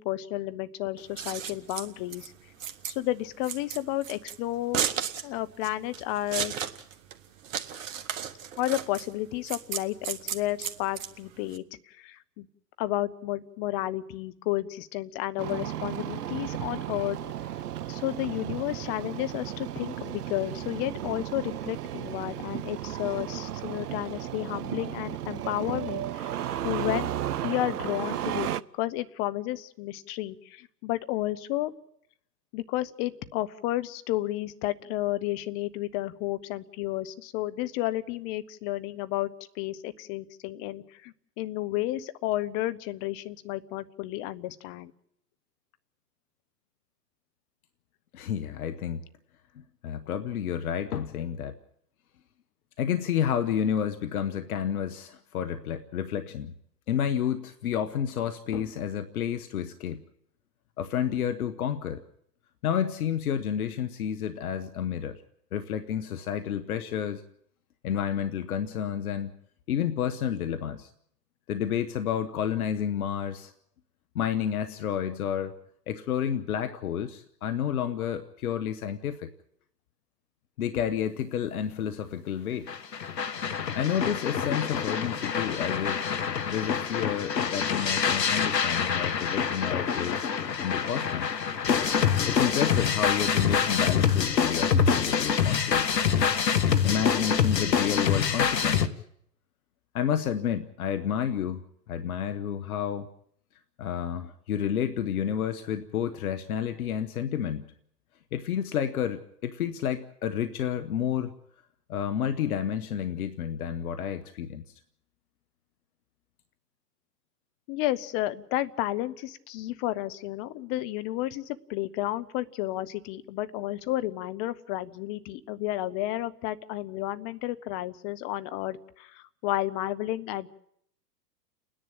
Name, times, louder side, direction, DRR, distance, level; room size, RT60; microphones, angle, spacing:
voice 1, 0.0-2.3 2.9-4.8 5.2-6.5 8.6-12.5 12.8-17.2 17.9-26.3 26.6-31.7 32.5-39.3 39.6-44.9 117.7-130.5, left 16 dB, 25° left, 13 dB, 0.8 m, -32 dB
Scissors, 1.0-11.6, right 8 dB, 50° right, 1.6 m, -34 dB
Engine starting, 15.4-28.6, right 11 dB, 65° right, 0.7 m, -34 dB
voice 2, 48.1-49.0 49.5-51.6 52.8-56.5 56.9-60.0 60.8-62.0 62.6-65.2 65.5-67.2 67.8-69.3 69.7-70.9 71.5-73.5 74.1-75.6 75.9-79.3 80.6-82.7 83.7-86.0 86.5-90.3 90.6-91.4 92.2-96.0 96.8-99.0 99.9-101.6 101.9-103.1 103.8-107.7 108.3-111.3 111.9-114.6, left 9 dB, 60° left, 10 dB, 1.2 m, -30 dB
sound 1, 82.7-98.9, left 7 dB, 80° left, 1.4 m, -26 dB
30.0 x 10.5 x 9.0 m, 0.70 s
hypercardioid pair, 115°, 49 cm